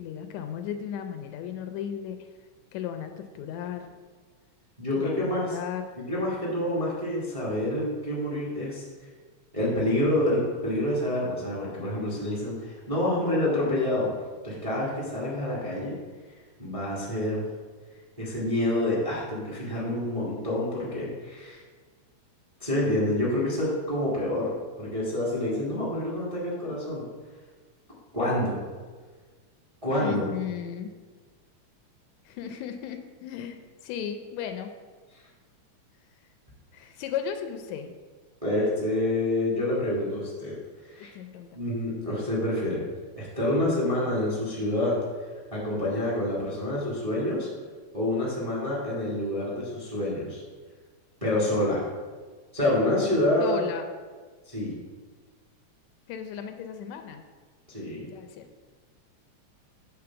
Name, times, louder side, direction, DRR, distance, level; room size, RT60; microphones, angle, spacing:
voice 1, 0.0-2.2 2.7-3.9 5.0-5.8 30.0-30.9 32.2-34.7 36.7-37.9 41.0-41.7 53.4-53.9 56.1-57.2 58.0-58.5, left 8 dB, 80° left, 7 dB, 1.8 m, -35 dB
voice 2, 4.8-5.6 6.0-8.9 9.5-14.1 14.4-15.9 16.6-17.4 18.2-21.6 22.6-27.0 28.1-28.5 29.8-30.3 38.4-40.6 40.8-41.1 41.5-42.8 43.2-45.0 45.5-47.5 47.9-50.4 51.2-51.8 52.5-53.6 54.4-54.7 57.7-58.1, left 1 dB, 20° right, -5 dB, 1.0 m, -27 dB
7.7 x 3.6 x 5.8 m, 1.5 s
omnidirectional pair, 3.3 m